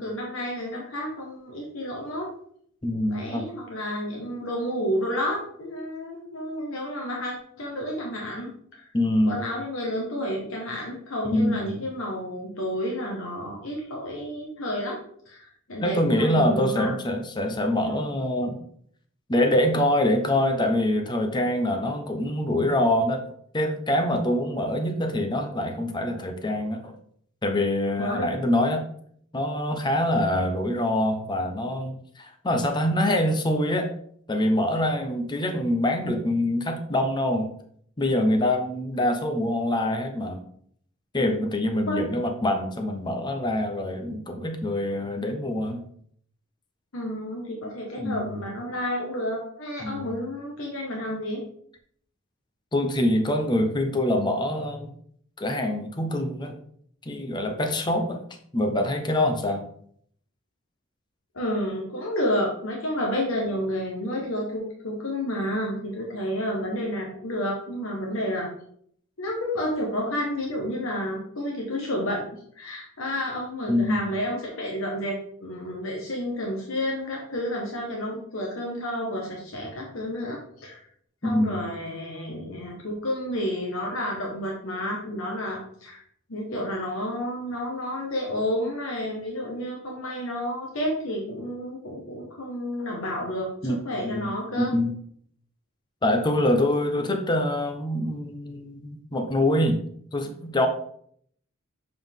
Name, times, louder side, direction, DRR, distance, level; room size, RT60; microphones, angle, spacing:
voice 1, 0.0-2.3 3.1-8.8 9.3-15.0 15.2-16.9 17.8-18.1 28.0-28.3 41.8-42.0 46.9-51.4 61.3-68.5 69.2-72.3 72.6-80.8 81.2-86.0 86.3-94.7, equal, 80° left, -1 dB, 1.1 m, -30 dB
voice 2, 2.8-3.5 8.9-9.4 11.3-11.7 15.8-18.6 19.3-23.2 23.5-26.9 27.4-28.8 29.3-33.9 34.3-37.5 38.0-40.4 41.1-45.8 48.0-48.4 49.8-50.2 52.7-54.9 55.4-56.5 57.1-58.2 58.5-59.6 73.7-74.1 81.2-81.6 93.6-93.8 94.0-94.3 94.6-94.9 96.0-99.8 100.1-100.7, left 1 dB, 20° left, 5 dB, 0.7 m, -25 dB
7.0 x 3.8 x 3.6 m, 0.64 s
head